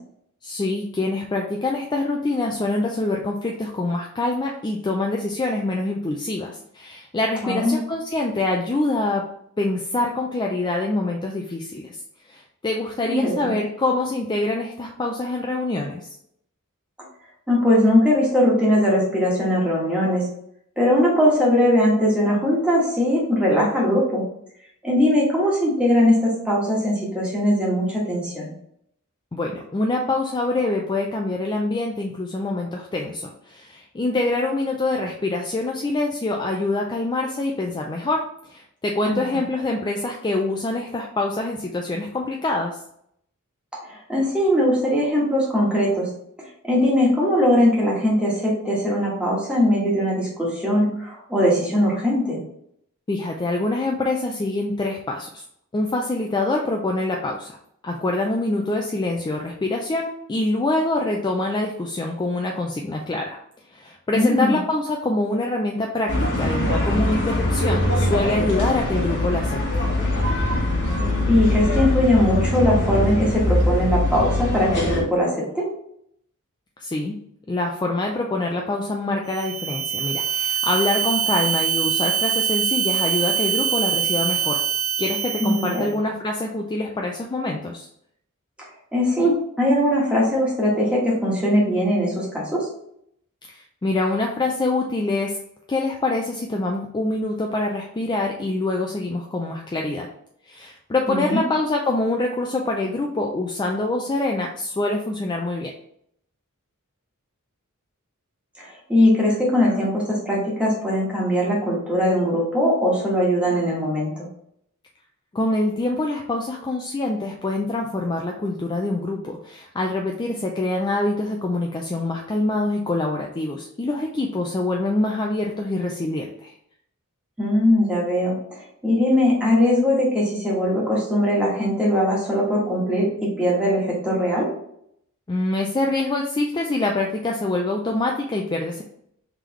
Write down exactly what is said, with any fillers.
Sí, quienes practican estas rutinas suelen resolver conflictos con más calma y toman decisiones menos impulsivas. La respiración Oh. consciente ayuda a pensar con claridad en momentos difíciles. ¿Te gustaría Mm. saber cómo se integran estas pausas en reuniones? Ah, pues nunca he visto rutinas de respiración en reuniones, pero una pausa breve antes de una junta sí relaja al grupo. Eh, dime, ¿cómo se integran estas pausas en situaciones de mucha tensión? Bueno, una pausa breve puede cambiar el ambiente incluso en momentos tensos. Integrar un minuto de respiración o silencio ayuda a calmarse y pensar mejor. Te cuento Ajá. ejemplos de empresas que usan estas pausas en situaciones complicadas. Ah, sí, me gustaría ejemplos concretos. Eh, dime, ¿cómo logran que la gente acepte hacer una pausa en medio de una discusión o decisión urgente? Fíjate, algunas empresas siguen tres pasos. Un facilitador propone la pausa, acuerdan un minuto de silencio o respiración y luego retoman la discusión con una consigna clara. Presentar la Mm. pausa como una herramienta práctica y no como una interrupción suele ayudar a que el grupo la acepte. ¿Y crees que influye mucho la forma en que se propone la pausa para que el grupo la acepte? Sí, la forma de proponer la pausa marca la diferencia. Mira, hablar con calma y usar frases sencillas ayuda a que el grupo la reciba mejor. ¿Quieres que te Mm, comparta ya. algunas frases útiles para esos momentos? Eh, sí, ¿hay alguna frase o estrategia que funcione bien en esos casos? Mira, una frase útil es, ¿qué les parece si tomamos un minuto para respirar y luego seguimos con más claridad? Proponer la Ujú. pausa como un recurso para el grupo usando voz serena suele funcionar muy bien. ¿Y crees que con el tiempo estas prácticas pueden cambiar la cultura de un grupo o solo ayudan en el momento? Con el tiempo, las pausas conscientes pueden transformar la cultura de un grupo. Al repetirse, crean hábitos de comunicación más calmados y colaborativos, y los equipos se vuelven más abiertos y resilientes. Mm, ya veo. Y dime, ¿hay riesgo de que si se vuelve costumbre la gente lo haga solo por cumplir y pierde el efecto real? Mm, Ese riesgo existe si la práctica se vuelve automática y pierde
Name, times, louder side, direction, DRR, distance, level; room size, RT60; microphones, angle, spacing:
voice 1, 0.4-9.2 9.6-12.0 12.3-16.1 29.3-38.2 38.5-42.8 53.1-55.4 55.7-57.6 57.8-63.4 63.7-69.6 76.8-77.1 77.5-84.6 85.0-87.9 93.4-95.4 95.7-100.1 100.4-105.7 115.3-126.5 135.3-138.8, left 2 dB, 20° left, 0 dB, 0.4 m, -25 dB
voice 2, 7.4-7.8 13.0-13.5 17.5-20.3 20.8-24.2 24.8-28.5 39.1-39.4 43.9-46.1 46.6-52.4 64.1-64.6 71.3-75.6 85.4-85.9 88.9-92.7 101.1-101.4 108.6-114.2 127.4-134.5, left 1 dB, 5° right, -5 dB, 1.3 m, -20 dB
sound 1, 66.1-75.0, left 1 dB, 55° left, 1.2 m, -22 dB
sound 2, 79.3-85.9, right 8 dB, 70° right, 0.9 m, -24 dB
3.7 x 3.4 x 3.0 m, 0.70 s
head